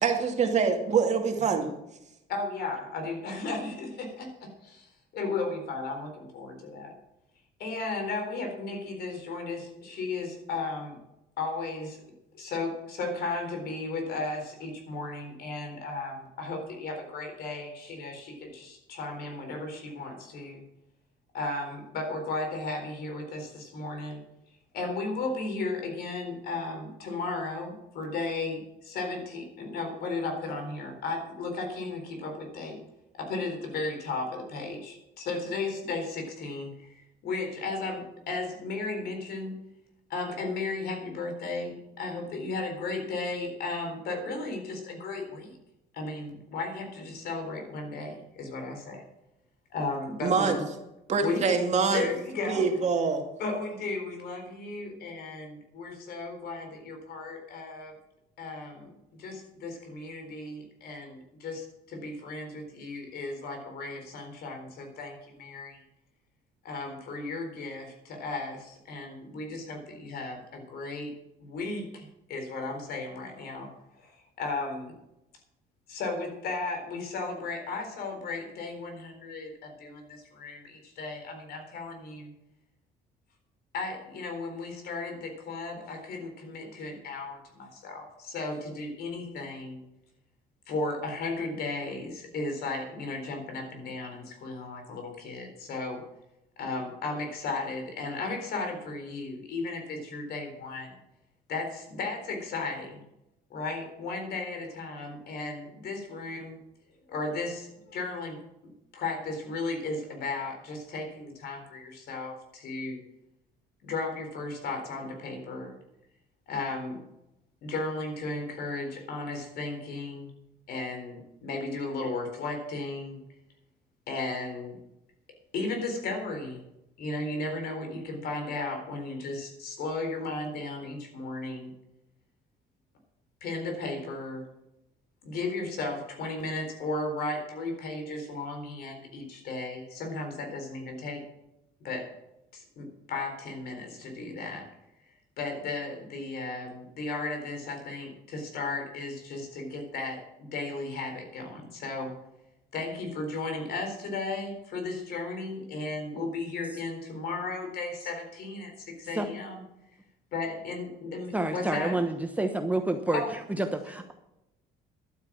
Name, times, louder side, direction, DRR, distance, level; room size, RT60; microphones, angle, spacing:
voice 1, 0.0-1.7 50.2-50.6 51.1-52.1 52.5-53.2, right 5 dB, 40° right, 4 dB, 2.4 m, -25 dB
voice 2, 2.3-6.9 7.6-11.0 11.4-12.0 12.3-20.6 21.3-24.2 24.7-32.8 33.1-39.5 40.1-45.6 45.9-49.0 49.7-50.7 51.2-51.4 51.9-52.7 53.4-57.9 58.4-58.9 59.2-65.8 66.6-71.1 71.4-74.9 75.9-82.3 83.7-89.8 90.7-96.0 96.6-100.9 101.5-103.0 103.5-106.6 107.1-108.4 108.6-113.0 113.8-115.8 116.5-117.0 117.6-120.3 120.7-123.2 124.1-124.8 125.5-126.6 127.0-131.7 133.4-134.5 135.2-141.2 141.8-142.1 142.5-144.7 145.4-152.1 152.7-159.6 160.3-162.0 163.1-163.3, left 3 dB, 65° left, 5 dB, 4.0 m, -35 dB
voice 3, 161.3-163.2 163.5-164.1, right 2 dB, 10° right, 6 dB, 1.0 m, -29 dB
12.0 x 8.8 x 7.5 m, 0.88 s
cardioid pair, 110°, 17 cm